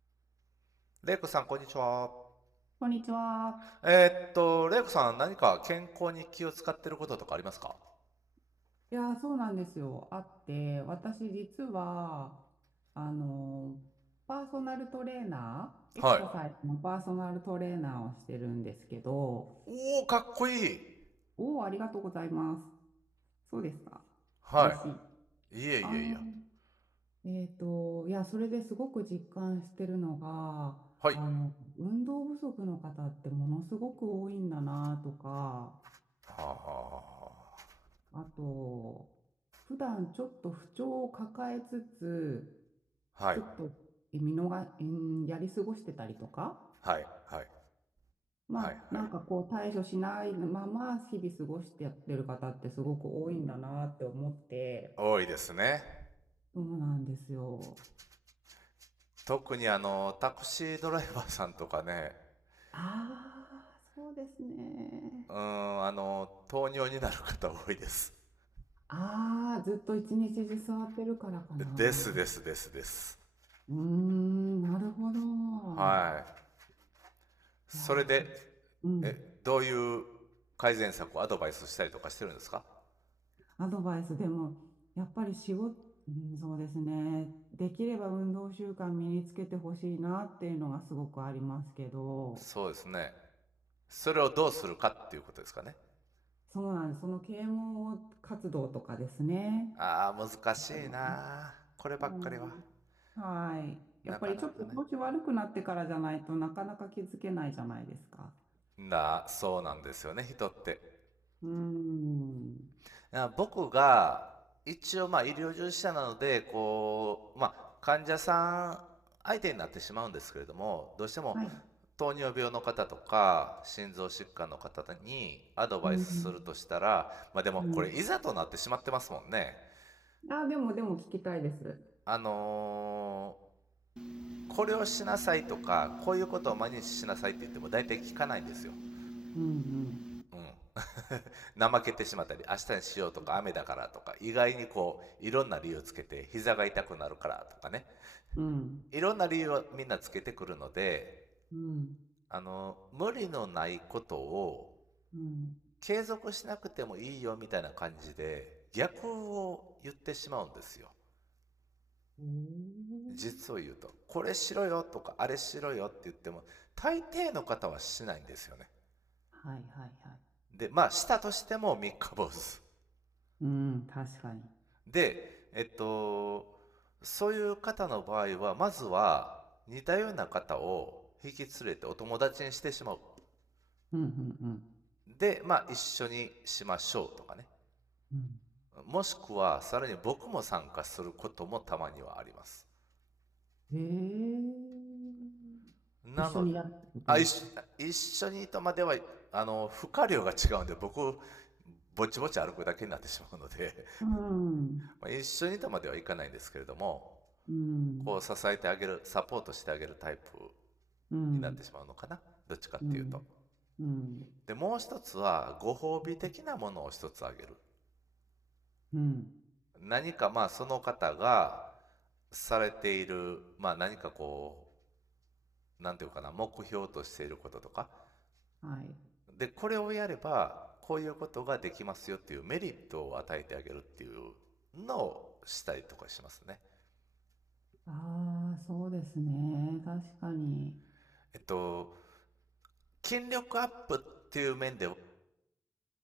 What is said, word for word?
レイコさん、こんにちは。こんにちは。えーっと、レイコさん、何か健康に気を使ってることとかありますか？いやー、そうなんですよ。あって、私実は、あの、パーソナルトレーナー、エクはい。ササイズのパーソナルトレーナーをしてるんですけど、おー、かっこいい。おお、ありがとうございます。そうですか。嬉しい。はい。いえいえいえ。あの、えっと、いや、それですごく実感してるのが、はい。あの、運動不足の方ってものすごく多いんだなとか、はあはあと、普段ちょっと不調を抱えつつ、あ。はい。ちょっと見逃、うんやり過ごしてたりとか、はい。はい。はい。まあ、なんかはこう対処しないまま日々過ごしてやってる方ってすごく多いんだなって思っい。て、多いですね。そうなんですよ。特にあの、タクシードライバーさんとかね、ああ、そうですね。うーん、あの、糖尿になる方多いです。ああ、ずっと一日中座ってるからかですでな。すですです。うーん、なるほど。はい。それいやー、ちょっと、で、うん。え、どういう改善策をアドバイスしたりとかしてるんですか？アドバイスでも、やっぱり仕事、うん、そうですね。できれば運動習慣身につけてほしいなっていうのがすごくありますけど、そうですね。それをどうするかっていうことですかね。そうなんです。その啓蒙活動とかですね。ああ、難しいな。こればっかりは。そうなんです。はい。やっなぱりちょっとかなかね。調子悪くなってからじゃないとなかなか気づけないじゃないですか。な、そうなんですよね、人って。うーん。いや僕が、一応まあ医療従事者なので、こう、まあ患者さん相手になってしまうんですけれども、どうしてもはい。糖尿病の方とか、心臓疾患の方にアドうバイスするん。としたら、まあでもこれいうん。ざとなってしまってますもんね。あ、でもでも聞きたいです。あのーこれをしなさいとか、こういうことを毎日しなさいって言っても大体聞かないんですよ。うんうん。うん。怠けてしまったり、明日にしようとか、雨だからとか、意外にこう、いろんな理由つけて、膝が痛くなるからとかね。うん。いろんな理由をみんなつけてくるので、うん。あの、無理のないことをうん。継続しなくてもいいよみたいな感じで、逆を言ってしまうんですよ。おー。実を言うと、これしろよとか、あれしろよって言っても、大抵の方はしないんですよね。はいはいはい。で、まあ、したとしても三日坊主。うん、確かに。で、えっと、そういう方の場合は、まずは似たような方を引き連れてお友達にしてしまう。うんうんで、まあ、一緒にしましょうとかね。うん。うん。もしくは、さらに僕も参加することもたまにはあります。へえ。一なので、緒にやるってことあ、一緒、ですか？一緒にとまでは、あの、負荷量が違うんで、僕、ぼちぼち歩くだけになってしまうので、うん。まあ、一緒にとまではいかないんですけれども、うん。こう支えてあげる、サポートしてあげるタイプうになってしん。まうのかな。どっちかっていうと。うん。うん。で、もう一つは、ご褒美的なものを一つあげる。うん。何かまあその方がされている、まあ何かこう、なんていうかな、目標としていることとか。はい。で、これをやれば、こういうことができますよっていうメリットを与えてあげるっていうのをしたりとかしますね。ああ、そうですね。確かに。えっと、筋力アップっていう面で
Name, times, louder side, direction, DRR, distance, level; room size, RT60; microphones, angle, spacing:
voice 1, 1.0-2.1 3.8-7.7 16.0-16.2 19.7-20.8 24.4-24.8 25.5-26.2 31.0-31.2 36.3-37.7 43.2-43.4 46.8-47.5 48.6-48.7 55.0-55.9 57.8-57.9 58.5-58.7 59.2-62.1 62.6-62.7 65.3-68.1 71.6-73.1 75.8-76.2 77.7-78.3 79.0-79.2 79.4-80.0 80.6-82.6 92.4-93.1 93.9-95.7 99.8-102.6 104.1-104.2 108.8-110.8 112.8-114.2 114.7-118.8 119.2-121.3 122.0-130.0 132.1-133.3 134.5-139.1 140.3-148.2 148.9-151.1 152.3-154.6 155.8-158.5 158.7-159.6 159.8-160.9 163.1-168.7 170.5-172.6 174.9-176.4 177.0-179.3 179.7-180.9 181.2-183.0 185.2-187.4 188.7-192.6 196.0-196.4 197.1-197.4 197.8-199.0 199.3-201.5 201.9-204.0 205.0-207.0 208.1-210.5 211.4-212.2 212.5-213.0 214.5-217.4 219.7-221.6 222.3-224.5 225.8-227.8 229.3-230.5 230.8-234.3 234.7-235.1 235.4-236.6 241.5-242.2 243.0-244.0 244.3-244.9, right 4 dB, 70° right, 12 dB, 1.5 m, -34 dB
voice 2, 2.8-3.6 8.9-12.4 13.0-13.9 14.3-19.5 21.4-22.7 23.5-24.0 24.6-24.9 25.8-26.4 27.2-30.8 31.1-35.8 38.1-39.0 39.7-42.5 43.3-43.7 44.1-46.6 48.5-54.9 56.5-57.8 62.7-65.3 68.9-72.2 73.7-76.0 77.7-78.1 78.8-79.2 83.6-84.5 85.0-85.8 86.1-92.4 96.5-99.7 100.7-101.2 102.0-102.6 103.2-108.3 111.4-112.7 121.3-121.6 125.8-126.4 127.6-127.8 130.2-131.8 139.3-140.0 148.3-148.8 151.5-152.0 155.1-155.6 162.2-163.4 169.3-170.2 173.4-174.5 183.9-184.7 188.1-188.4 193.7-195.7 196.2-197.3 204.0-204.9 207.5-208.2 211.1-211.6 212.8-213.2 213.8-214.3 218.9-219.3 228.6-228.9 237.9-240.7, right 3 dB, 40° right, 8 dB, 1.1 m, -37 dB
sound 1, 134.0-140.2, right 1 dB, 15° right, 1.0 m, -45 dB
29.0 x 27.5 x 6.2 m, 0.81 s
wide cardioid pair, 100°, 6 cm